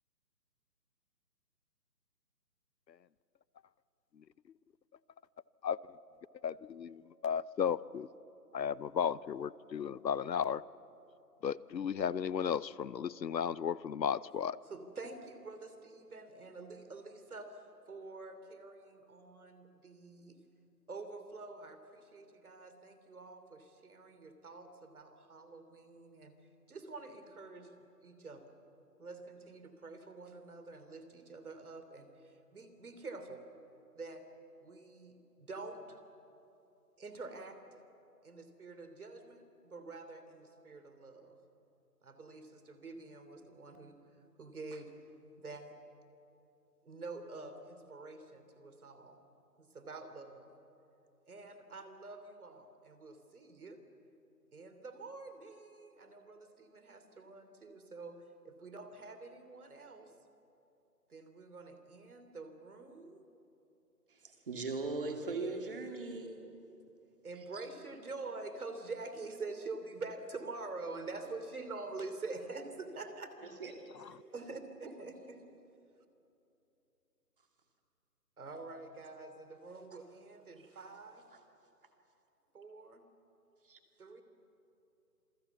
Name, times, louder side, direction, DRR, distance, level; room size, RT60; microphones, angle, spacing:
voice 1, 6.4-8.1 8.5-10.6 11.4-14.6 74.0-74.1, left 8 dB, 85° left, 20 dB, 0.8 m, -34 dB
voice 2, 14.6-17.6 17.9-20.4 20.9-26.3 26.7-27.7 28.0-28.5 29.0-33.4 33.9-34.3 34.6-36.0 37.0-37.6 38.2-41.4 42.0-44.0 44.4-44.9 45.4-45.8 46.8-49.2 49.6-50.5 51.3-53.8 54.5-60.1 61.1-63.2 67.2-73.3 74.3-75.4 78.4-81.3 82.5-83.0 84.0-84.2, right 3 dB, 60° right, 8 dB, 3.2 m, -47 dB
voice 3, 64.2-66.4 73.6-73.7 83.7-83.8, right 3 dB, 35° right, 4 dB, 2.5 m, -38 dB
27.0 x 24.0 x 7.1 m, 2.9 s
hypercardioid pair, 175°, 49 cm